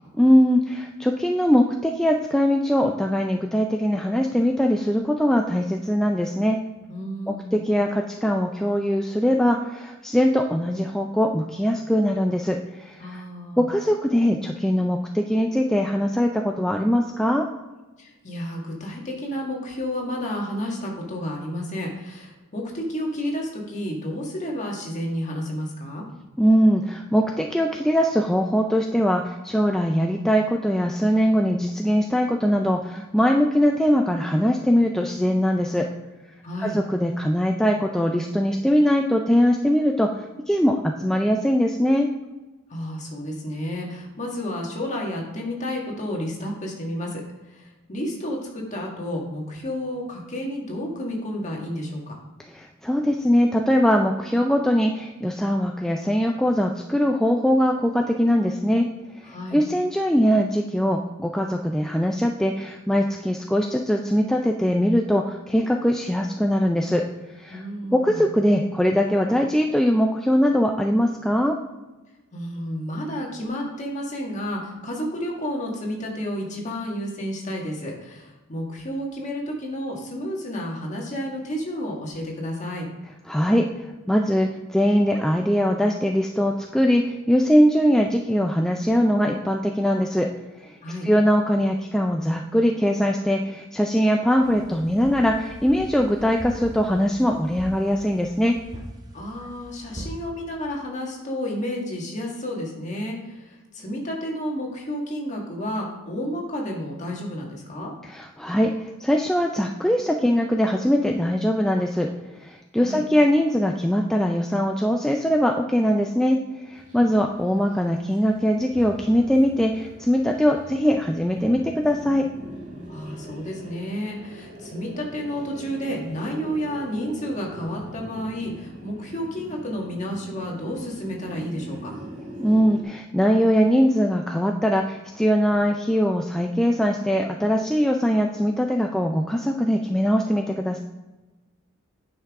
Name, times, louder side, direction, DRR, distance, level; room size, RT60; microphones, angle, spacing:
voice 1, 0.2-6.6 7.3-13.2 13.6-17.5 26.4-35.9 36.6-42.1 52.5-58.9 59.2-67.0 67.4-67.6 67.9-71.6 83.3-90.3 90.6-90.7 91.0-98.6 108.1-112.1 112.4-122.3 132.4-140.8, equal, 5° left, 2 dB, 0.3 m, -21 dB
voice 2, 6.9-7.6 13.0-13.7 18.0-26.1 36.4-36.8 42.7-47.2 47.5-52.1 59.2-59.6 67.5-68.3 72.3-82.9 90.8-91.1 99.1-107.9 112.7-113.0 122.9-131.9, equal, 35° left, -1 dB, 1.7 m, -31 dB
sound 1, 94.4-100.3, right 1 dB, 20° right, 0.8 m, -41 dB
sound 2, 116.8-132.8, right 1 dB, 35° right, 2.0 m, -42 dB
9.6 x 5.8 x 3.6 m, 1.1 s
head